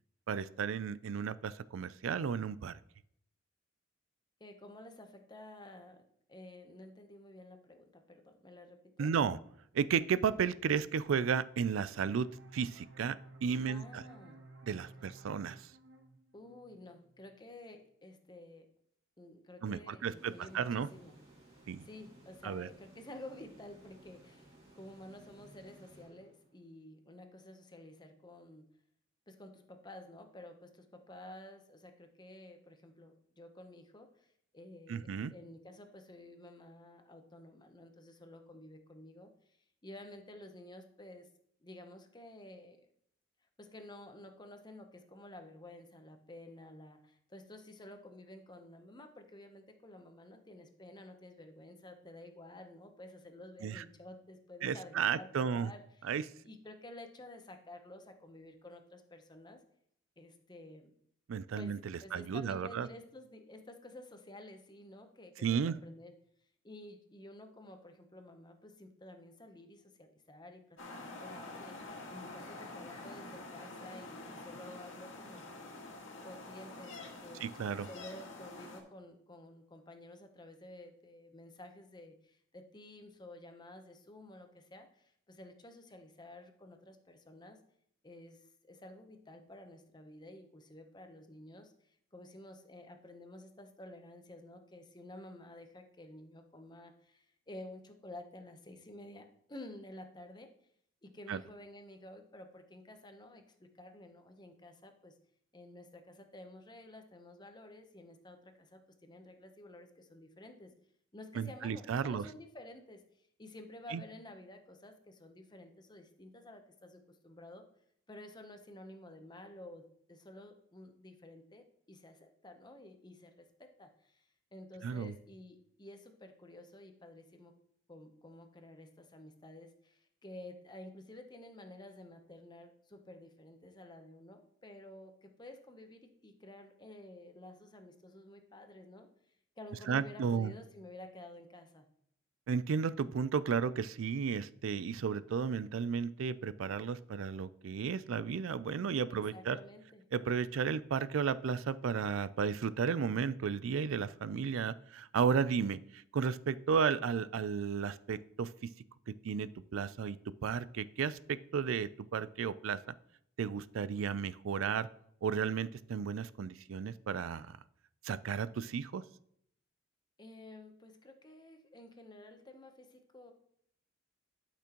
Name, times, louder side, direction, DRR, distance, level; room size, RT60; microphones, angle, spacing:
voice 1, 0.3-2.8 9.0-9.4 9.7-14.0 14.6-15.7 19.6-20.9 21.7-21.9 22.4-22.7 34.9-35.3 53.6-53.8 54.6-55.7 56.0-56.2 61.3-62.9 65.4-65.8 77.4-77.9 101.3-101.4 111.4-112.2 113.9-114.0 124.8-125.1 139.9-140.5 142.5-149.6 150.1-158.7 159.1-162.8 163.4-164.9 165.2-167.6 168.0-169.0, right 6 dB, 90° right, 17 dB, 0.4 m, -33 dB
voice 2, 4.4-6.0 6.3-9.1 13.7-14.4 16.3-18.7 19.2-21.2 21.8-28.7 29.3-39.6 39.8-41.3 41.6-42.8 43.6-56.2 56.4-59.6 60.2-60.9 61.5-66.1 66.6-75.5 76.2-77.4 77.9-87.6 88.0-100.5 101.0-105.1 105.5-110.7 111.1-117.6 118.1-127.5 127.9-139.1 139.6-141.9 149.3-150.0 170.2-173.3, left 1 dB, 20° left, 6 dB, 0.9 m, -52 dB
sound 1, 12.0-17.4, right 2 dB, 75° right, 0.9 m, -55 dB
sound 2, 20.0-26.8, right 1 dB, 30° right, 2.8 m, -59 dB
sound 3, 70.8-78.8, left 2 dB, 70° left, 1.8 m, -47 dB
12.0 x 6.0 x 3.0 m, 0.70 s
head